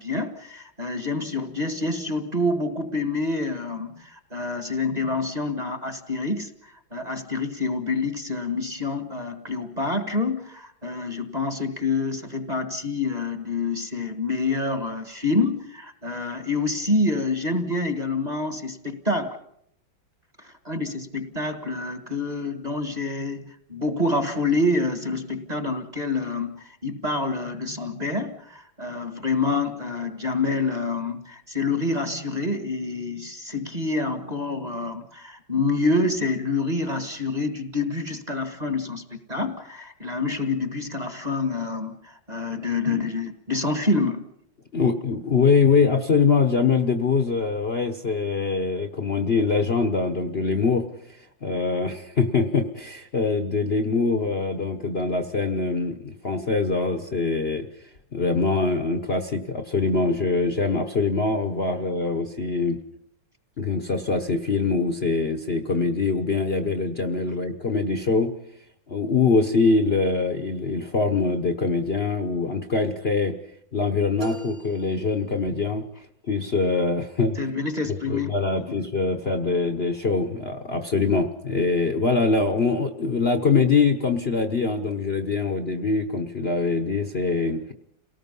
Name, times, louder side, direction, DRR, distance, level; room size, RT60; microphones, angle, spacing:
voice 1, 0.0-19.4 20.4-44.2 77.4-78.3 78.7-78.8, left 3 dB, 25° right, 8 dB, 1.5 m, -27 dB
voice 2, 44.7-50.9 51.4-57.7 58.1-62.8 63.6-68.3 68.9-73.4 73.7-75.8 76.2-77.4 78.1-87.7, left 4 dB, 40° left, 6 dB, 1.1 m, -23 dB
sound 1, 74.2-75.9, right 5 dB, 65° right, 4.2 m, -44 dB
28.5 x 18.5 x 5.5 m, 0.71 s
omnidirectional pair, 2.1 m